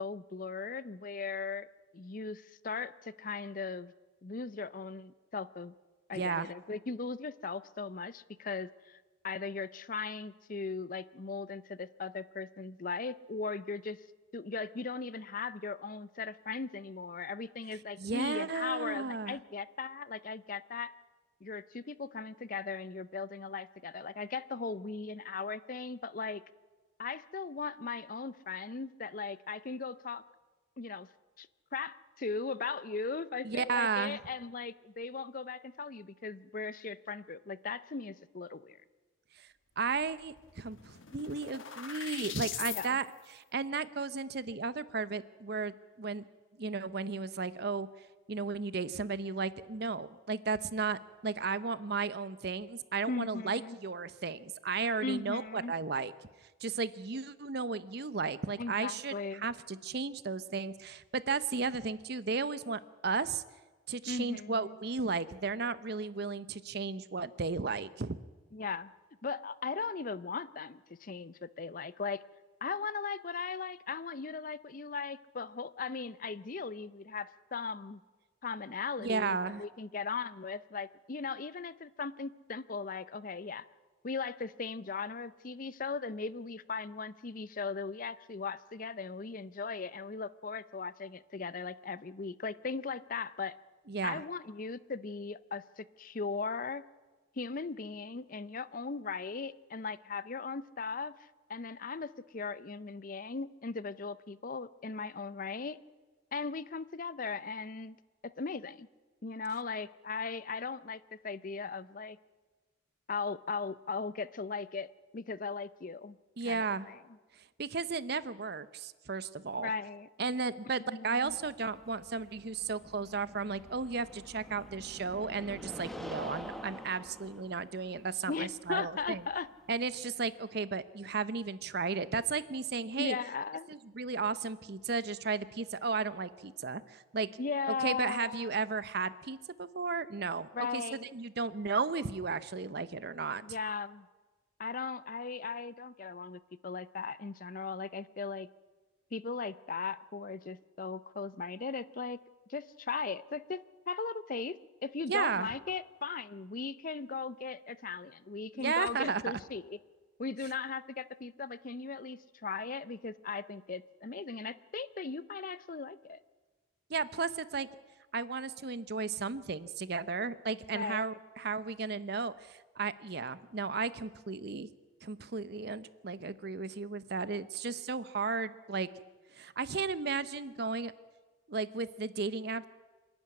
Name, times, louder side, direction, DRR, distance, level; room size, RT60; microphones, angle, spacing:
voice 1, 0.0-1.7 1.9-3.9 4.2-5.7 6.1-9.0 9.2-14.0 14.3-20.9 21.4-26.4 27.0-30.2 30.8-31.1 31.4-31.5 31.7-38.8 42.7-43.0 53.1-53.8 55.0-55.8 58.6-59.5 64.1-64.8 68.5-68.9 69.2-72.2 72.6-78.0 78.4-83.7 84.0-93.6 94.0-96.8 97.4-101.1 101.5-105.8 106.3-108.0 108.2-108.9 109.2-112.2 113.1-116.2 116.4-117.0 119.6-120.1 120.9-121.3 128.3-129.5 133.0-133.7 137.4-138.5 140.5-141.1 143.4-144.1 144.6-148.5 149.1-152.2 152.5-154.5 154.8-159.8 160.2-166.2 170.7-171.2, left 4 dB, 45° left, 17 dB, 0.5 m, -38 dB
voice 2, 6.1-6.5 18.0-19.4 33.4-34.2 39.8-46.2 46.6-47.9 48.3-56.1 56.6-59.1 59.4-63.4 63.9-68.2 79.0-79.6 93.9-94.2 116.4-116.9 117.6-119.7 120.2-129.2 129.7-133.2 133.7-137.3 137.7-143.4 155.1-155.5 158.6-159.4 166.9-167.7 168.1-174.7 175.0-178.9 179.4-180.9 181.5-182.7, right 4 dB, 55° right, 16 dB, 0.7 m, -34 dB
sound 1, 40.0-40.1 40.4-42.9, left 10 dB, 90° left, 1.2 m, -41 dB
sound 2, 121.3-130.1, equal, ahead, 1.0 m, -47 dB
26.5 x 11.5 x 9.5 m, 1.3 s
head